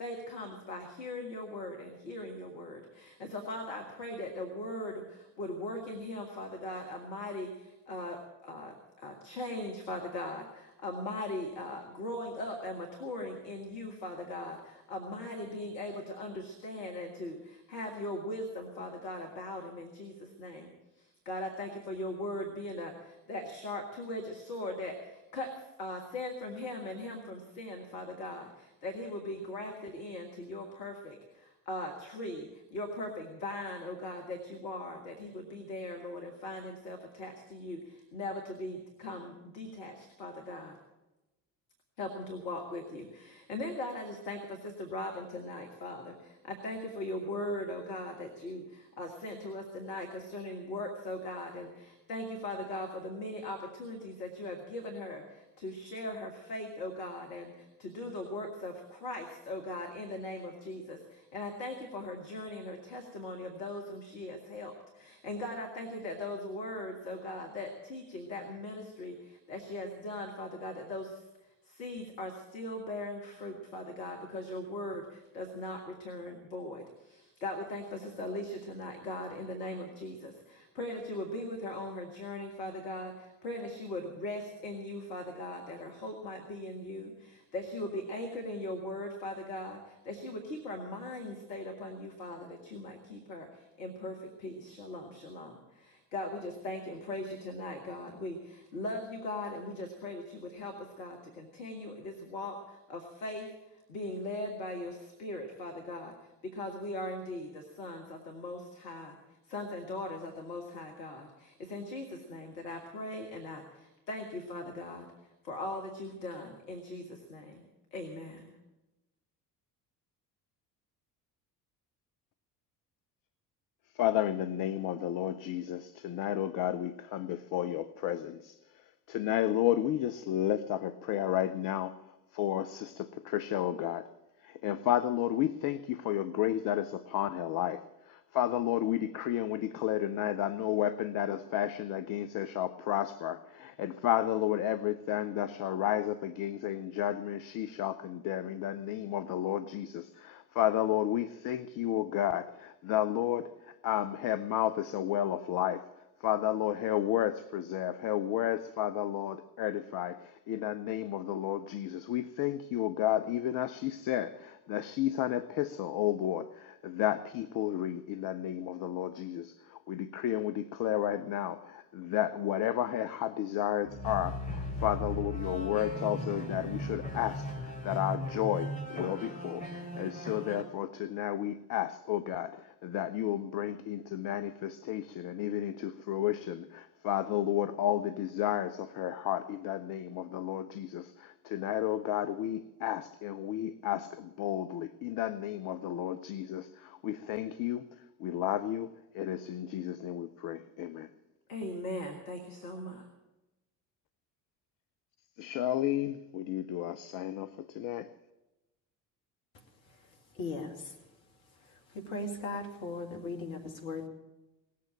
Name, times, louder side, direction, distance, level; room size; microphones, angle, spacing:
voice 1, 0.0-20.7 21.0-40.8 42.0-71.2 71.6-103.5 103.9-106.1 106.4-109.2 109.5-115.1 115.4-117.6 117.9-118.5 201.5-203.0, left 1 dB, 75° left, 1.8 m, -40 dB
voice 2, 123.9-128.6 129.1-132.0 132.3-134.1 134.4-155.9 156.2-198.9 199.1-201.1 205.4-208.1, left 12 dB, 40° left, 0.6 m, -32 dB
sound 1, 173.9-180.6, left 1 dB, 15° left, 4.1 m, -37 dB
voice 3, 210.4-210.7 212.1-214.1, left 3 dB, 60° left, 2.6 m, -37 dB
18.5 x 8.4 x 8.8 m
figure-of-eight pair, 55°, 50 cm